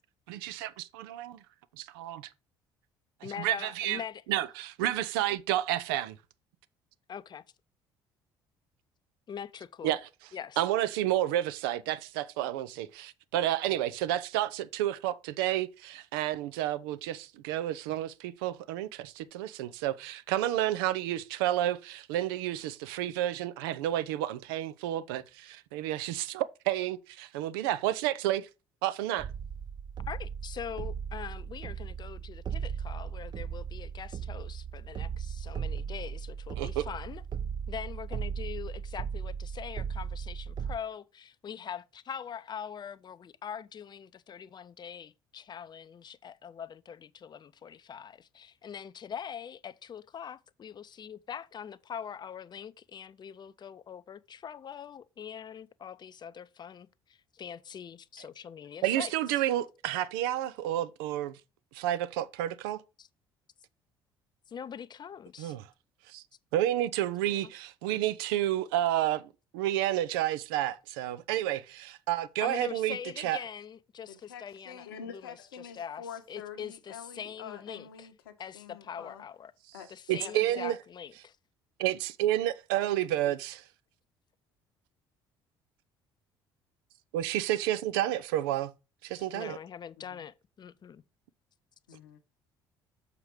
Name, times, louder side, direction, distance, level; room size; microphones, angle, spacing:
voice 1, 0.3-1.4 1.8-2.3 3.2-4.0 4.3-6.2 9.8-10.0 10.6-28.5 28.8-29.3 36.6-36.8 58.8-61.4 61.7-62.8 65.4-65.6 66.1-66.2 66.5-69.2 69.5-73.4 80.1-80.8 81.8-83.6 87.1-88.7 89.0-89.6, right 13 dB, 70° right, 0.5 m, -30 dB
voice 2, 3.2-4.2 7.1-7.4 9.3-10.0 10.3-10.6 30.0-37.2 37.7-59.1 63.0-63.1 64.5-65.5 67.2-67.5 72.4-78.1 78.4-79.5 79.9-81.4 89.1-91.0, left 8 dB, 35° left, 0.6 m, -43 dB
sound 1, 29.2-40.8, right 7 dB, 35° right, 0.8 m, -37 dB
voice 3, 74.1-79.2 79.7-79.9 80.2-80.7 90.0-90.2 91.9-92.2, left 7 dB, 80° left, 1.0 m, -47 dB
6.6 x 4.8 x 4.9 m
figure-of-eight pair, 55°, 12 cm